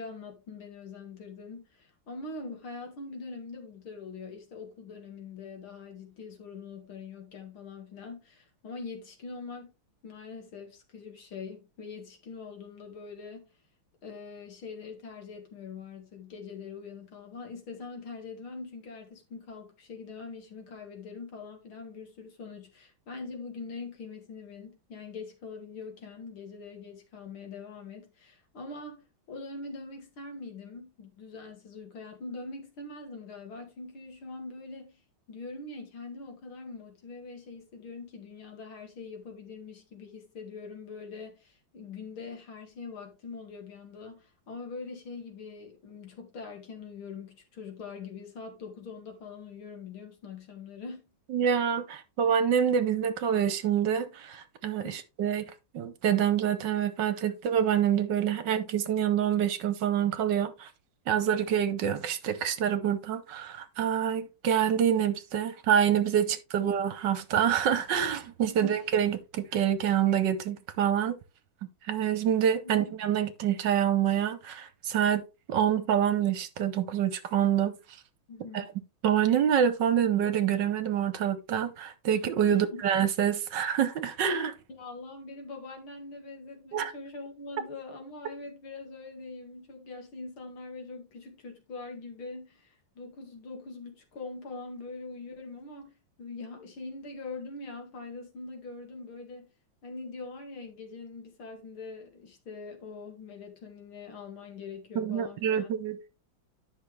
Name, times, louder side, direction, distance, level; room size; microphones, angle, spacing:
voice 1, 0.0-9.7 10.0-13.5 14.0-35.0 35.3-51.0 54.8-55.0 66.5-66.7 68.5-68.9 72.6-72.9 78.3-78.8 82.5-82.8 84.7-99.5 99.8-105.7, left 4 dB, 85° left, 2.9 m, -43 dB
voice 2, 51.3-60.7 61.1-71.2 71.9-77.7 78.5-78.6 79.0-84.5 86.7-86.9 105.0-106.0, right 9 dB, 65° right, 1.4 m, -26 dB
10.5 x 5.9 x 3.3 m
omnidirectional pair, 2.2 m